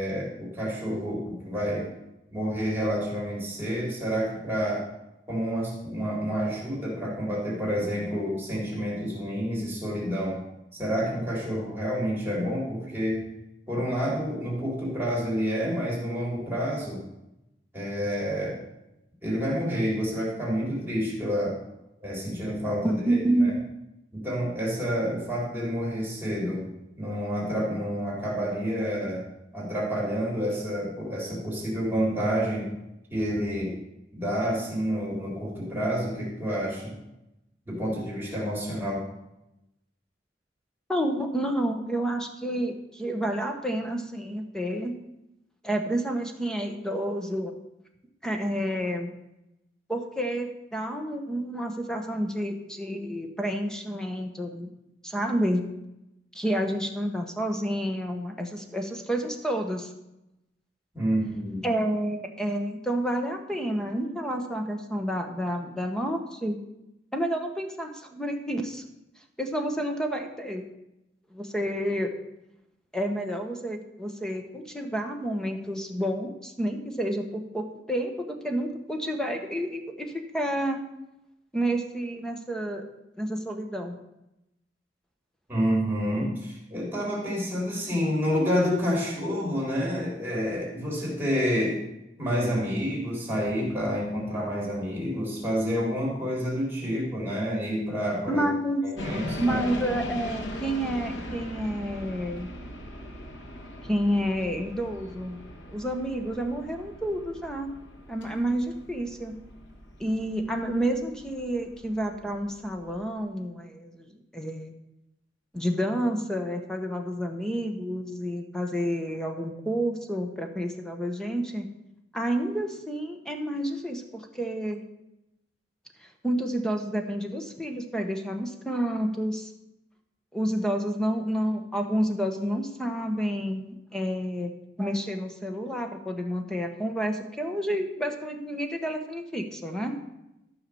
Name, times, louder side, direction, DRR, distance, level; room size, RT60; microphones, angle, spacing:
voice 1, 0.0-1.9 2.3-4.8 5.3-10.4 10.7-13.2 13.7-17.0 17.7-18.6 19.2-21.6 22.0-23.5 24.1-26.6 26.9-29.2 29.5-32.7 33.1-33.7 34.1-37.0 37.7-39.1 60.9-61.6 85.5-91.8 92.2-98.4 98.8-99.6, equal, 10° right, -6 dB, 3.9 m, -29 dB
voice 2, 22.8-23.5 40.9-44.9 45.6-47.5 48.2-49.1 49.9-54.7 55.0-55.6 56.3-59.9 61.6-66.6 67.1-68.8 69.4-70.6 71.3-72.1 72.9-80.8 81.5-82.9 83.2-84.0 98.3-98.8 99.4-102.5 103.9-105.4 105.7-107.7 108.1-109.3 110.0-114.7 115.5-121.7 122.1-124.8 126.2-129.5 130.3-134.5 134.8-139.9, equal, 5° left, 4 dB, 1.3 m, -29 dB
sound 1, 99.0-113.1, left 1 dB, 90° left, 1.6 m, -40 dB
13.5 x 5.7 x 7.1 m, 0.90 s
head